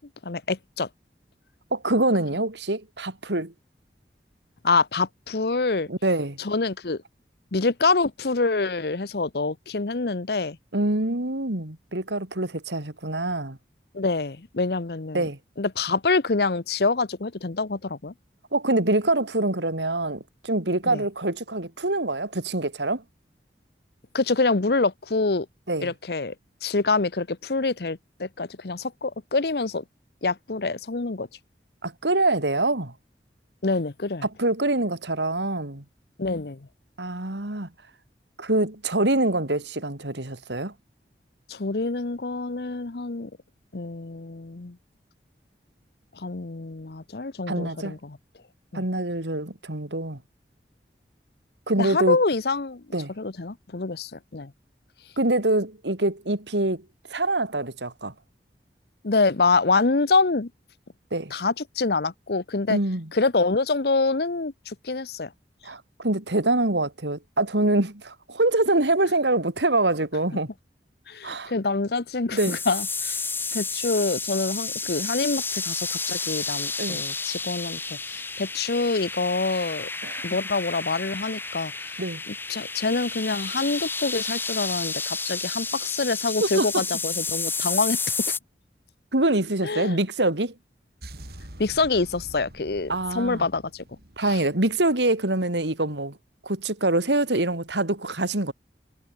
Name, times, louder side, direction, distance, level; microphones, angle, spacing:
voice 1, 0.2-0.9 4.6-5.9 6.4-7.0 7.5-10.6 13.9-15.3 15.6-18.1 20.9-21.0 24.1-25.5 25.8-26.3 26.6-29.8 30.2-31.3 33.6-34.3 36.2-36.7 41.5-43.3 43.7-44.8 46.2-48.2 48.7-48.8 51.8-52.8 53.2-54.5 59.0-60.5 61.3-62.8 63.1-65.3 71.1-73.2 73.5-79.9 80.2-81.9 82.3-88.0 89.6-90.0 91.6-93.8 94.3-94.4, left 3 dB, 65° left, 0.9 m, -26 dB
voice 2, 1.7-3.5 5.9-6.4 10.7-13.6 15.1-15.4 18.5-23.0 25.7-25.9 31.8-32.9 34.2-35.8 37.0-37.7 38.4-40.7 47.5-48.0 48.7-50.2 51.7-52.2 52.9-53.1 55.2-56.8 57.1-58.1 61.1-61.3 62.7-63.1 65.6-70.5 71.2-71.5 72.3-72.6 76.8-77.0 80.0-80.4 82.0-82.2 86.4-86.8 89.1-90.5 92.9-93.5 94.2-96.2 96.4-98.5, right 2 dB, 85° right, 3.0 m, -25 dB
sound 1, 72.4-88.4, left 4 dB, 10° left, 0.9 m, -31 dB
sound 2, 91.0-95.1, right 1 dB, 60° right, 5.2 m, -45 dB
head